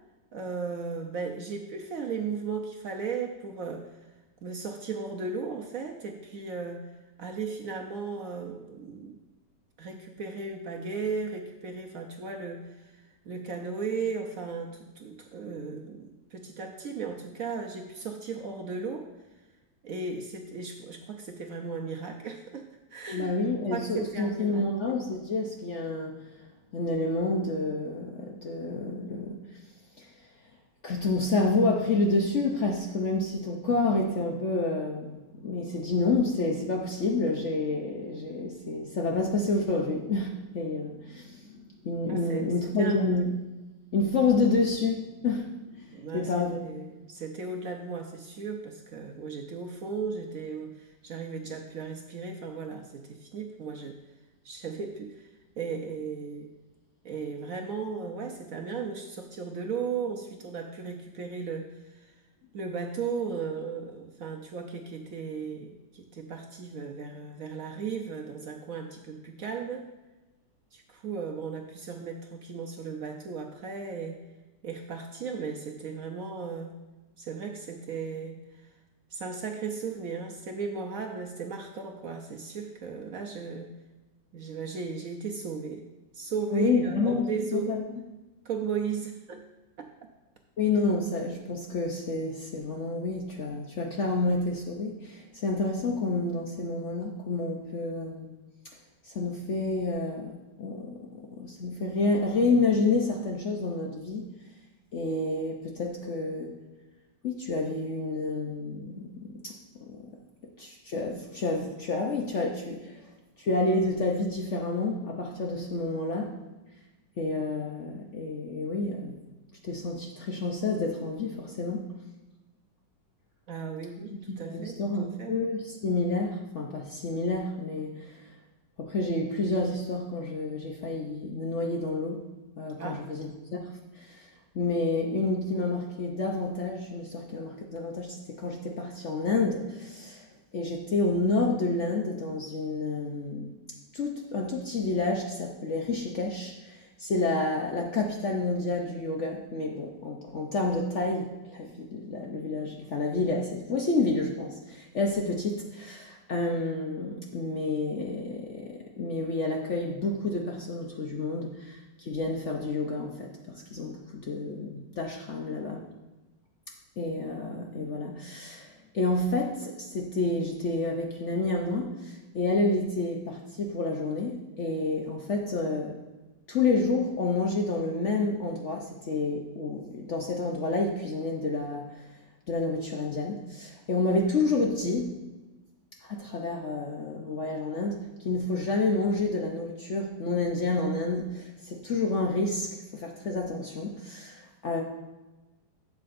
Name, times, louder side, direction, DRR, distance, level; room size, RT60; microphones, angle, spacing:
voice 1, 0.3-3.9 4.4-6.8 7.2-9.2 9.8-12.7 13.2-19.1 19.8-23.3 23.7-24.7 42.1-43.1 45.9-54.0 54.4-55.3 55.6-56.5 57.0-62.1 62.5-69.9 70.7-74.2 74.6-76.7 77.2-78.4 79.1-83.7 84.3-85.8 86.1-87.8 88.4-89.4 89.8-89.9 123.5-125.5 132.8-133.0, right 5 dB, 60° right, 2 dB, 0.9 m, -36 dB
voice 2, 23.1-26.1 26.7-29.4 30.0-30.1 30.8-43.3 43.9-46.6 86.5-87.8 90.6-98.3 99.0-101.0 101.3-104.3 104.9-106.5 107.2-110.0 110.6-113.0 113.4-116.3 117.2-119.2 119.6-121.9 124.3-128.1 128.8-132.2 132.6-134.3 134.5-140.2 140.5-143.5 143.9-163.3 163.7-165.8 167.0-175.9 176.5-182.0 182.5-185.1 186.0-194.8, left 3 dB, 55° left, 1 dB, 0.8 m, -29 dB
11.5 x 7.4 x 2.6 m, 1.1 s
omnidirectional pair, 2.0 m